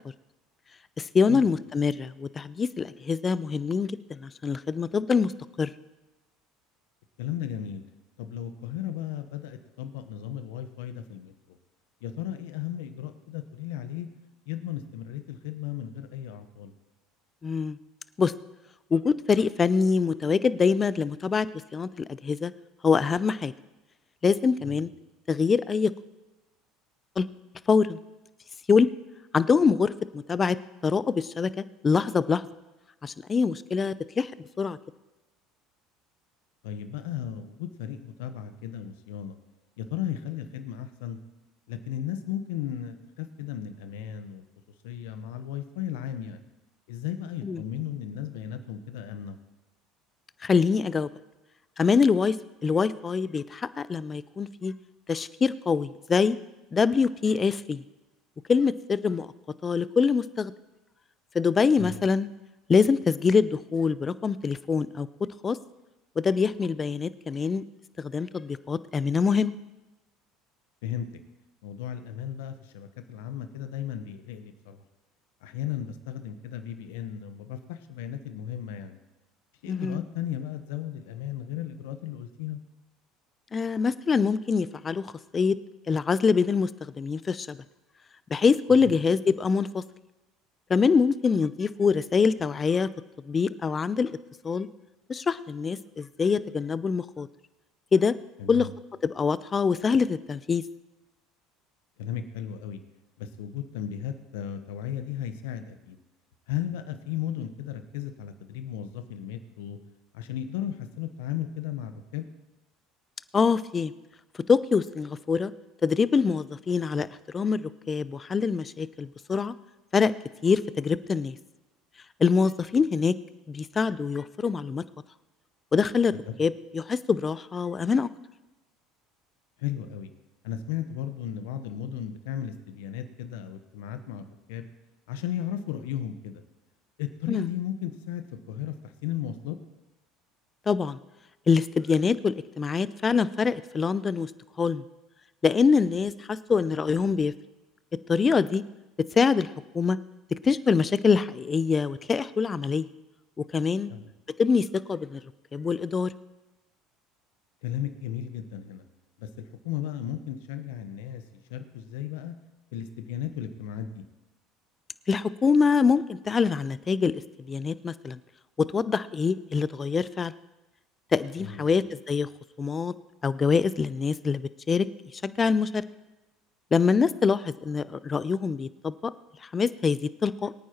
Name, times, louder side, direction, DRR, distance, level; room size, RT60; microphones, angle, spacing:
voice 1, 1.0-5.3 5.6-5.7 17.4-17.8 18.2-18.3 18.9-21.5 21.7-22.5 22.8-23.5 24.2-24.9 25.3-25.9 27.2-27.3 27.7-28.0 28.7-28.9 29.3-30.6 30.8-32.5 33.0-34.3 34.6-34.8 47.4-47.6 50.4-51.1 51.8-52.4 52.6-54.7 55.1-56.4 56.7-57.8 58.5-59.3 59.6-60.5 61.3-62.3 62.7-65.1 65.4-65.6 66.2-67.6 68.0-69.5 79.7-80.0 83.5-85.1 85.3-85.6 85.9-86.7 87.0-87.6 88.3-89.8 90.7-92.9 93.3-94.1 94.4-94.7 95.1-97.3 97.9-98.1 98.5-98.7 99.0-100.6 113.3-113.9 114.5-115.5 115.8-117.1 117.3-119.5 119.9-120.1 120.4-121.4 122.2-123.1 123.5-124.8 125.7-126.1 126.4-128.1 137.3-137.5 140.7-141.0 141.5-144.3 144.6-144.8 145.4-147.3 148.1-148.6 149.2-150.0 150.4-152.9 153.5-153.9 154.4-155.2 155.5-156.1 165.1-168.2 168.6-170.3 171.1-172.3 172.6-172.9 173.2-174.9 175.2-175.8 176.7-178.9 179.5-180.5, left 5 dB, 30° left, 16 dB, 0.6 m, -24 dB
voice 2, 7.2-7.8 8.2-11.6 12.0-14.1 14.5-16.7 24.6-24.9 36.6-39.4 39.8-41.2 41.7-44.4 44.8-46.4 46.9-49.4 61.8-62.0 70.8-71.1 71.6-74.8 75.4-79.0 79.6-82.6 88.7-88.8 98.4-98.7 102.0-102.8 103.2-106.0 106.5-109.8 110.1-112.3 126.3-126.4 129.6-130.1 130.4-134.7 135.1-136.4 137.0-139.6 153.9-154.1 157.6-158.8 159.2-161.2 161.5-162.4 162.7-164.0 171.4-171.8, left 10 dB, 75° left, 9 dB, 1.1 m, -35 dB
22.5 x 9.2 x 3.0 m, 1.1 s
hypercardioid pair, 75°, 0 cm